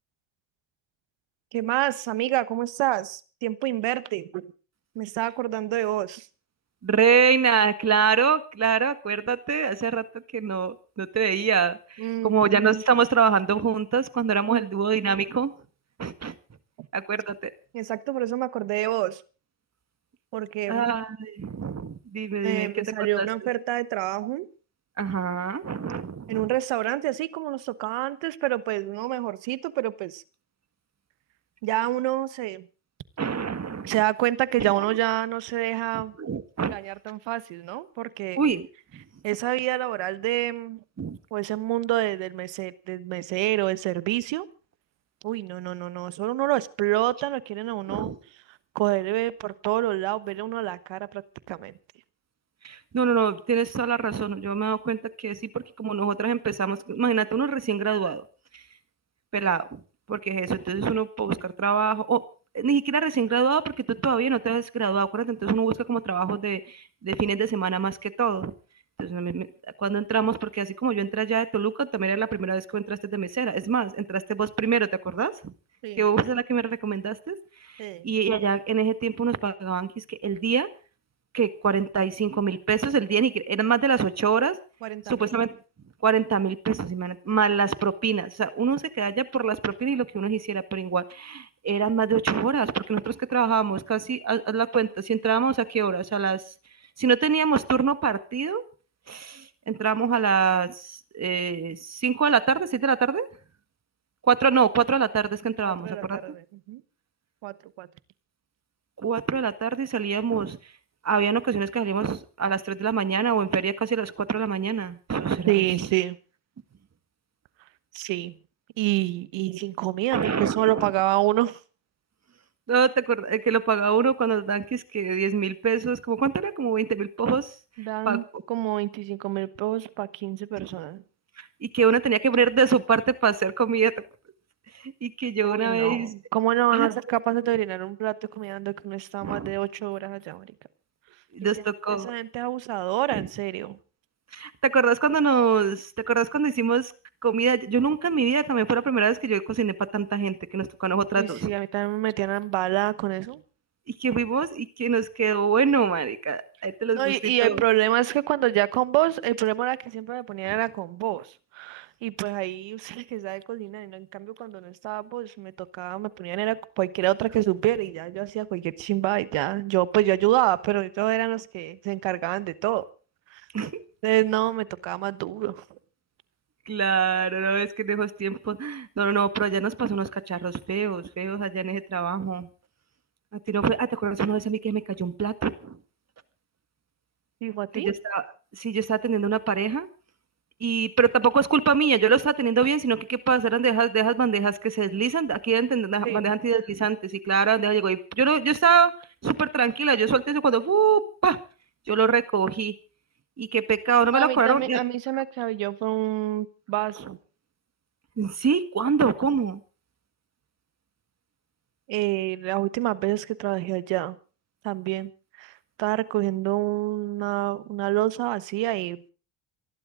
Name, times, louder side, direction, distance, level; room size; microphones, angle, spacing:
voice 1, 1.5-4.5 4.9-6.3 12.0-12.4 14.5-14.7 17.7-19.2 20.3-20.9 22.4-24.5 26.3-30.2 31.6-32.7 33.8-36.1 36.6-38.4 39.2-40.8 41.3-44.5 45.2-48.1 48.7-51.2 51.5-51.7 75.8-76.0 77.8-78.1 84.8-85.3 105.6-106.8 107.4-107.9 115.5-116.2 117.9-118.4 118.8-121.6 127.8-131.0 135.4-140.5 141.9-143.8 151.2-153.4 156.9-172.8 173.3-173.4 174.0-175.6 187.4-187.9 196.0-196.3 204.1-207.2 211.9-214.2 214.6-215.1 215.4-215.5 215.8-219.1, right 16 dB, 75° right, 1.3 m, -27 dB
voice 2, 6.8-10.0 10.3-15.5 16.0-16.3 16.9-17.5 20.7-23.3 25.0-26.5 33.2-34.0 34.6-34.9 35.9-36.7 38.4-38.7 41.0-41.2 47.9-48.2 52.6-58.2 59.3-59.7 60.1-62.2 62.5-68.5 69.0-69.5 69.8-75.5 76.0-77.4 77.7-80.7 81.3-84.6 85.1-85.6 86.0-96.4 97.0-98.6 99.1-103.3 104.2-106.2 109.0-110.6 111.0-115.6 120.1-120.9 122.7-127.5 128.1-128.2 130.6-130.7 131.4-133.9 134.8-136.1 136.7-136.9 139.2-139.5 141.3-142.1 143.1-143.3 144.3-146.9 147.2-151.5 154.0-157.6 173.5-173.7 176.7-182.5 183.5-185.8 187.7-188.3 188.5-189.9 190.6-198.9 199.2-201.4 201.9-202.7 203.4-204.8 208.2-209.6, right 6 dB, 35° right, 1.8 m, -24 dB
28.0 x 11.5 x 3.8 m
supercardioid pair, 70°, 44 cm